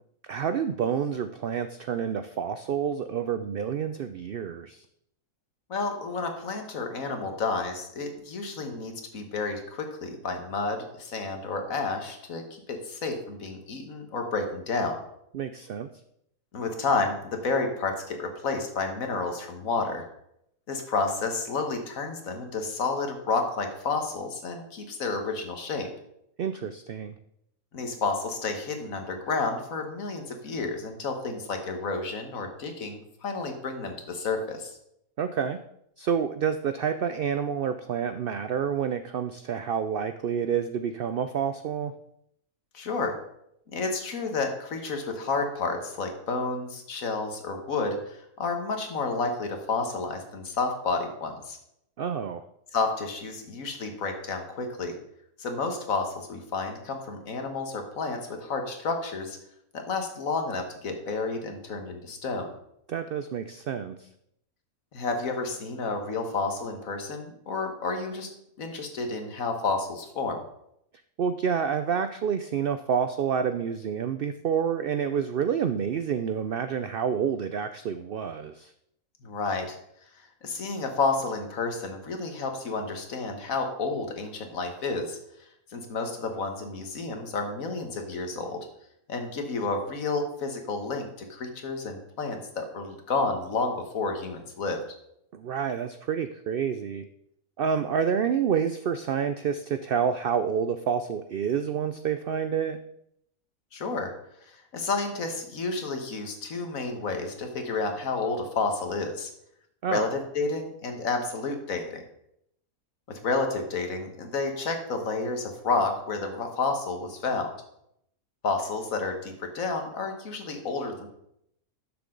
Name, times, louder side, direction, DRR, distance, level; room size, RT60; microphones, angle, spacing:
voice 1, 0.3-4.8 15.3-15.9 26.4-27.1 35.2-35.6 36.0-41.9 52.0-52.4 62.9-64.1 71.2-78.7 95.3-97.0 97.6-102.8 109.8-110.1, right 7 dB, 90° right, 10 dB, 0.5 m, -28 dB
voice 2, 5.7-15.0 16.5-20.0 20.7-25.9 27.7-34.7 42.7-43.2 43.7-51.6 52.7-54.9 55.4-59.4 59.7-62.5 64.9-68.3 68.6-70.4 79.2-79.8 80.2-85.2 85.7-88.7 89.1-94.8 103.7-104.1 104.5-109.3 109.9-112.0 113.1-117.5 118.4-121.1, left 3 dB, 65° left, 5 dB, 1.8 m, -30 dB
12.0 x 6.9 x 3.8 m, 0.75 s
omnidirectional pair, 1.5 m